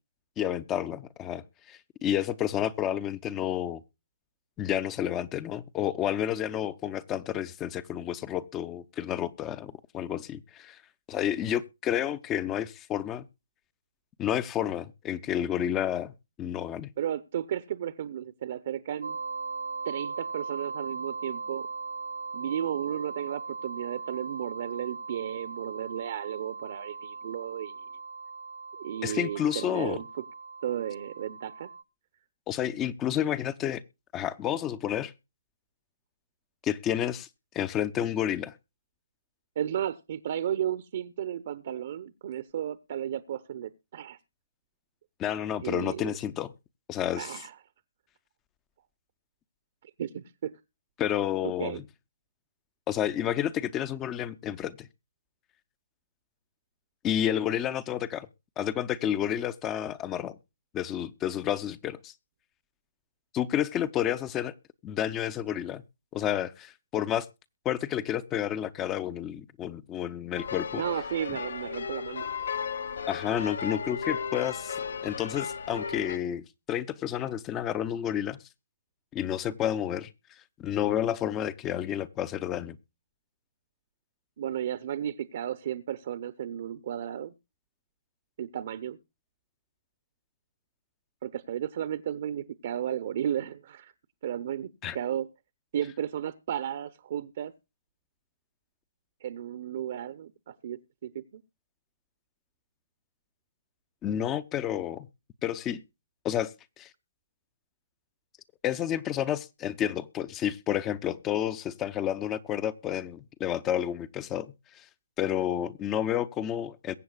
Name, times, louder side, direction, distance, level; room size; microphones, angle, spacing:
voice 1, 0.4-3.8 4.6-10.8 11.1-13.3 14.2-16.1 16.4-16.9 29.0-30.0 32.5-33.8 34.1-35.1 36.6-37.3 37.5-38.5 45.2-46.5 46.9-47.4 51.0-51.8 52.9-54.9 57.0-58.3 58.6-60.4 60.7-62.1 63.3-64.5 64.8-65.8 66.1-67.3 67.6-70.8 73.1-78.4 79.1-80.1 80.6-82.8 94.8-95.0 104.0-105.1 105.4-105.8 106.2-106.9 108.6-114.5 115.2-116.9, left 10 dB, 20° left, 0.7 m, -30 dB
voice 2, 17.0-19.2 19.8-21.7 22.3-27.8 28.7-30.1 30.6-31.7 39.6-44.2 45.6-46.0 47.2-47.5 49.8-50.6 51.4-51.8 70.8-72.3 84.4-87.3 88.4-89.0 91.2-93.9 94.2-95.3 95.7-97.5 99.2-101.4, right 10 dB, 50° right, 0.9 m, -34 dB
sound 1, 19.0-31.8, right 4 dB, 90° right, 0.8 m, -39 dB
sound 2, 70.3-76.2, left 6 dB, 70° left, 1.3 m, -35 dB
22.5 x 7.9 x 2.3 m
hypercardioid pair, 140°, 0 cm